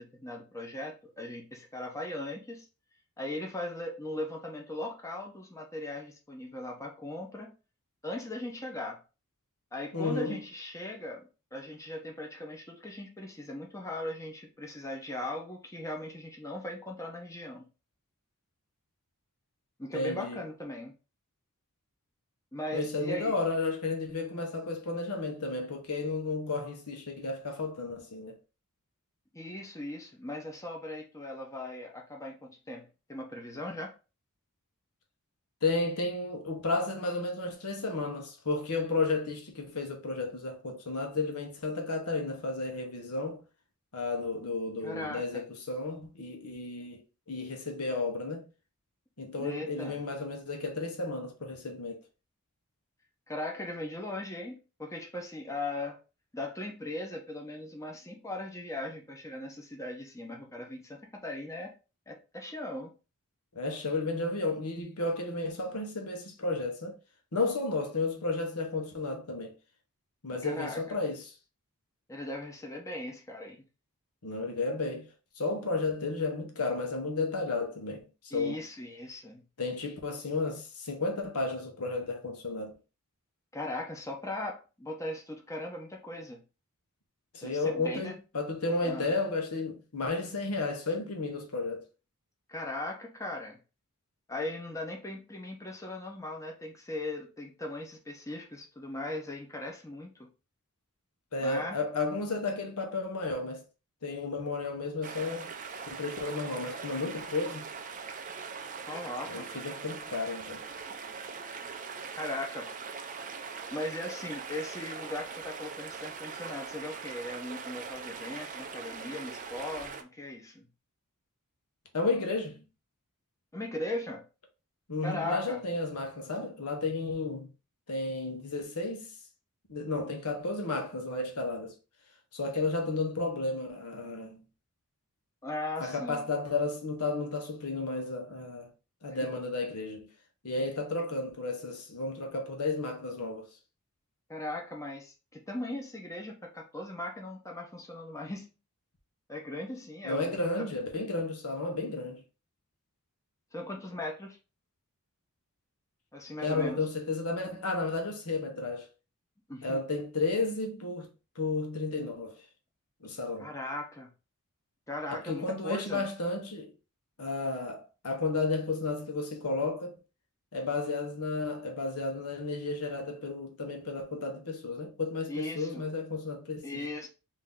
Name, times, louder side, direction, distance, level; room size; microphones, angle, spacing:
voice 1, 0.0-2.7 3.2-7.6 8.0-9.0 9.7-17.7 19.8-20.9 22.5-23.3 29.3-33.9 44.8-45.5 49.4-50.0 53.3-56.0 56.3-61.7 62.1-62.9 70.4-71.0 72.1-73.6 78.3-79.4 83.5-86.4 87.4-88.1 88.8-89.1 92.5-93.6 94.3-100.3 101.4-101.8 108.9-109.5 112.2-112.7 113.7-120.7 123.5-124.2 125.0-125.6 135.4-136.2 139.1-139.2 144.3-148.5 149.3-150.4 153.5-154.4 156.1-156.8 159.5-159.8 163.4-164.1 164.9-166.0 175.3-175.9 176.6-177.1, left 1 dB, 15° left, 0.8 m, -39 dB
voice 2, 9.9-10.4 19.9-20.4 22.7-28.4 35.6-43.4 43.9-48.5 49.2-52.0 63.5-67.0 67.3-69.5 70.2-71.3 74.2-75.1 75.4-78.6 79.6-82.7 87.3-91.9 101.3-103.6 104.0-105.5 105.9-107.7 109.3-110.6 121.9-122.6 124.9-127.5 127.9-129.1 129.7-131.7 132.3-134.4 135.8-138.7 139.0-140.0 140.4-143.5 150.0-152.2 156.4-158.9 159.6-162.4 163.0-163.5 165.1-166.7 167.2-169.9 170.5-176.9, left 3 dB, 85° left, 1.0 m, -33 dB
sound 1, 105.0-120.0, right 5 dB, 35° right, 0.5 m, -41 dB
3.7 x 2.8 x 3.6 m
head